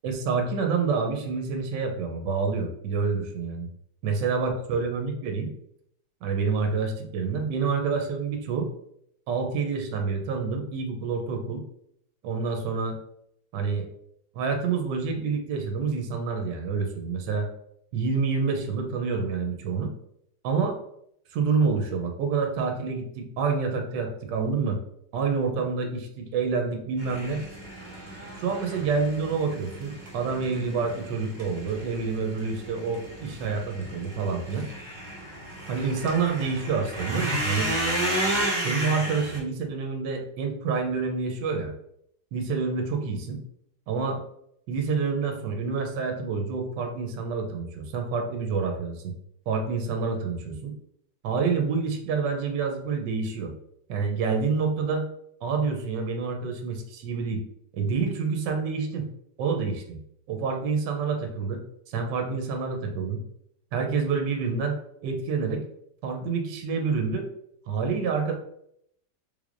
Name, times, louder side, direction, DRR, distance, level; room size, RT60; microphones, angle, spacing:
voice 1, 0.0-3.7 4.0-5.5 6.2-8.7 9.3-11.6 12.2-13.0 13.5-13.9 14.3-17.5 17.9-19.9 20.4-20.8 21.3-24.8 25.1-27.4 28.4-34.7 35.7-37.7 38.6-41.7 42.3-43.4 43.9-44.2 44.7-49.1 49.5-50.7 51.2-53.5 53.9-55.1 55.4-57.4 57.7-59.1 59.4-60.0 60.3-63.2 63.7-65.6 66.0-67.3 67.7-68.3, right 5 dB, 85° right, 4 dB, 1.3 m, -28 dB
sound 1, 27.0-39.4, right 1 dB, 40° right, 0.7 m, -33 dB
3.5 x 3.2 x 2.5 m, 0.72 s
omnidirectional pair, 1.9 m